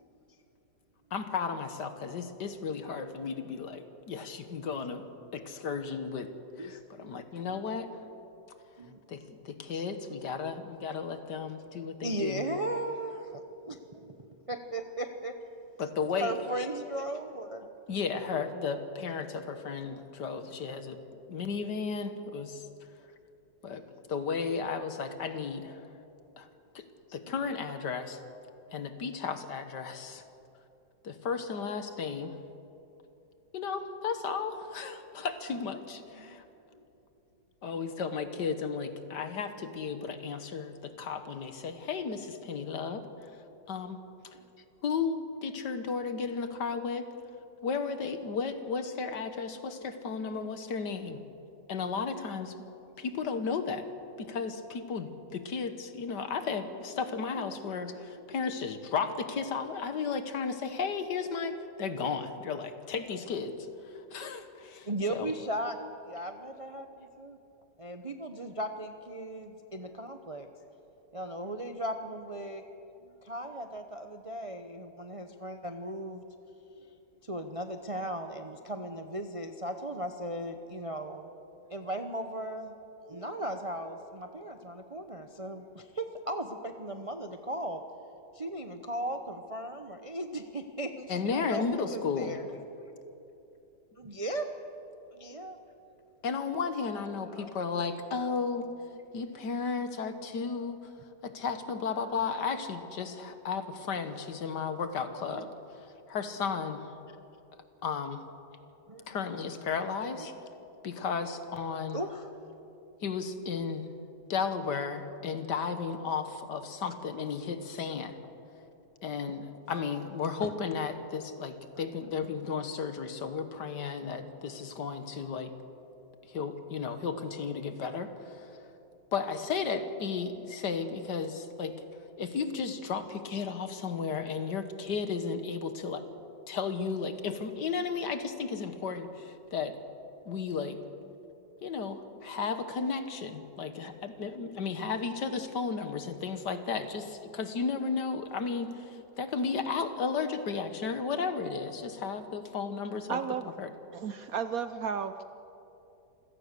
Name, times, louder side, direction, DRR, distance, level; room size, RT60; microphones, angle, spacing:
voice 1, 1.1-5.0 5.3-6.3 6.6-7.9 9.1-12.5 15.8-16.4 17.9-21.0 21.3-22.6 23.6-23.8 24.1-25.8 26.4-26.5 26.8-26.9 27.1-28.2 28.7-30.2 31.0-32.3 33.5-36.4 37.6-43.1 43.7-44.0 44.8-47.1 47.6-51.2 51.7-52.5 53.0-53.9 54.2-63.6 63.9-65.3 91.1-92.4 96.2-98.7 99.1-100.9 101.2-105.5 106.1-106.9 107.8-108.2 109.1-110.3 110.8-112.0 113.0-113.9 114.3-118.2 119.0-125.5 126.3-128.5 129.1-131.8 132.2-136.0 136.5-139.8 140.3-140.8 141.6-153.2 153.6-153.8, left 5 dB, 65° left, 9 dB, 1.8 m, -34 dB
voice 2, 12.0-15.4 16.2-17.7 23.7-23.8 36.1-36.4 36.7-36.8 37.8-37.9 44.3-44.4 49.8-49.9 57.4-57.5 57.8-57.9 58.4-58.6 60.0-60.1 64.8-65.8 66.1-67.4 67.8-70.5 71.1-72.6 73.0-76.2 76.7-76.9 77.2-81.3 81.7-82.7 83.1-87.8 88.3-92.5 94.0-94.5 95.1-95.6 97.3-97.5 105.1-105.4 108.9-109.0 110.2-110.3 111.9-112.3 120.4-120.5 144.4-144.5, right 1 dB, 30° right, 6 dB, 0.6 m, -37 dB
voice 3, 153.1-153.5 153.9-155.2, right 7 dB, 65° right, 11 dB, 0.9 m, -33 dB
27.0 x 17.0 x 6.8 m, 2.9 s
omnidirectional pair, 2.0 m